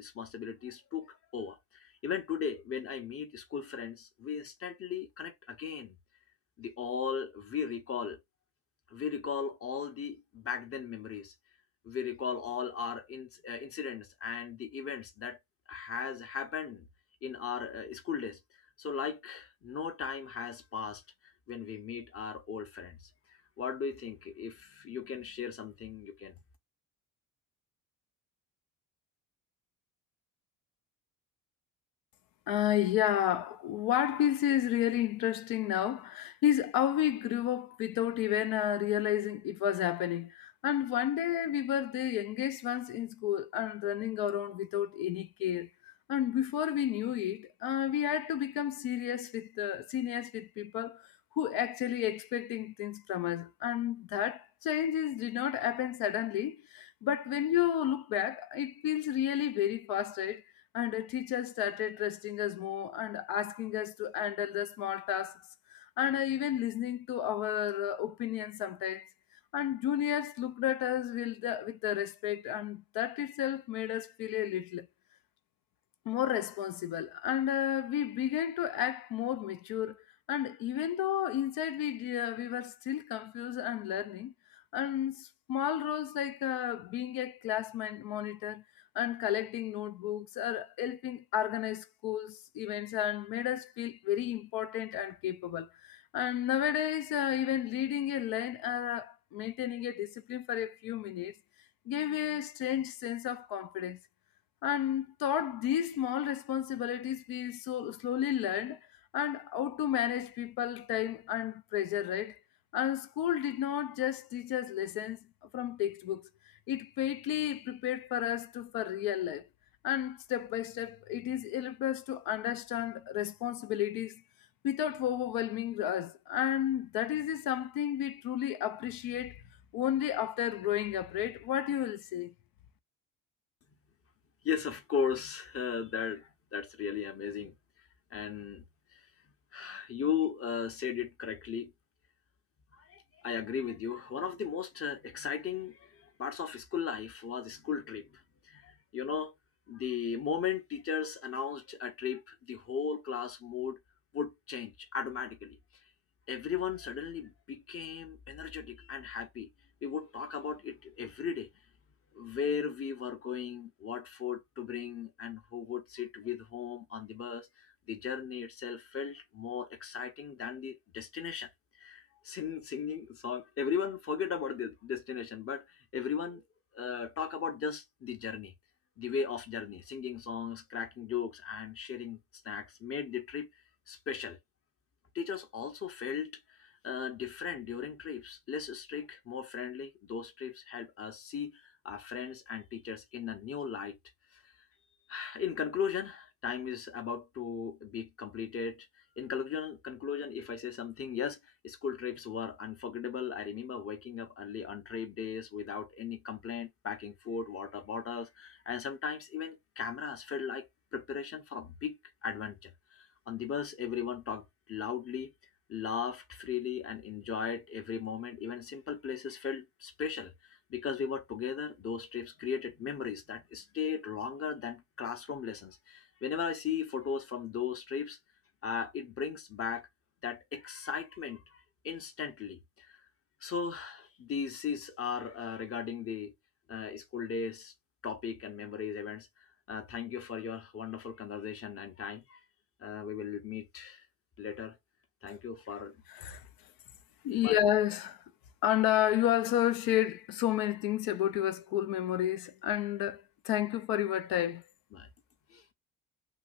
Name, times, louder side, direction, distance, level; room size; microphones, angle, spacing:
voice 1, 0.0-5.9 6.6-8.2 8.9-11.3 11.8-15.4 15.7-16.9 17.2-18.4 18.8-21.0 21.5-23.0 23.6-26.3 134.4-137.5 138.1-138.6 138.9-139.0 139.5-141.7 142.8-149.3 149.7-153.8 154.1-155.6 156.3-159.5 159.8-161.5 162.1-171.5 171.8-176.4 176.7-178.5 179.0-182.2 182.4-183.5 183.9-184.4 185.1-194.0 194.3-194.4 195.1-198.9 199.2-210.6 210.9-215.3 215.7-228.2 228.6-229.9 230.2-232.9 233.4-236.3 236.7-237.7 238.0-239.3 239.7-242.4 242.8-244.0 244.4-244.8 245.2-245.9 247.3-247.6 254.9-255.1 255.5-255.6, left 7 dB, 35° left, 1.1 m, -37 dB
voice 2, 32.5-60.4 60.7-65.4 65.7-69.1 69.5-74.9 76.1-84.3 84.7-88.6 88.9-101.3 101.9-104.0 104.6-108.8 109.1-112.4 112.7-115.2 115.5-116.3 116.7-119.5 119.8-124.2 124.6-129.4 129.7-132.3 246.1-246.4 247.2-248.2 248.6-254.6, left 11 dB, 65° left, 0.7 m, -32 dB
3.0 x 2.9 x 2.5 m
supercardioid pair, 80°, 37 cm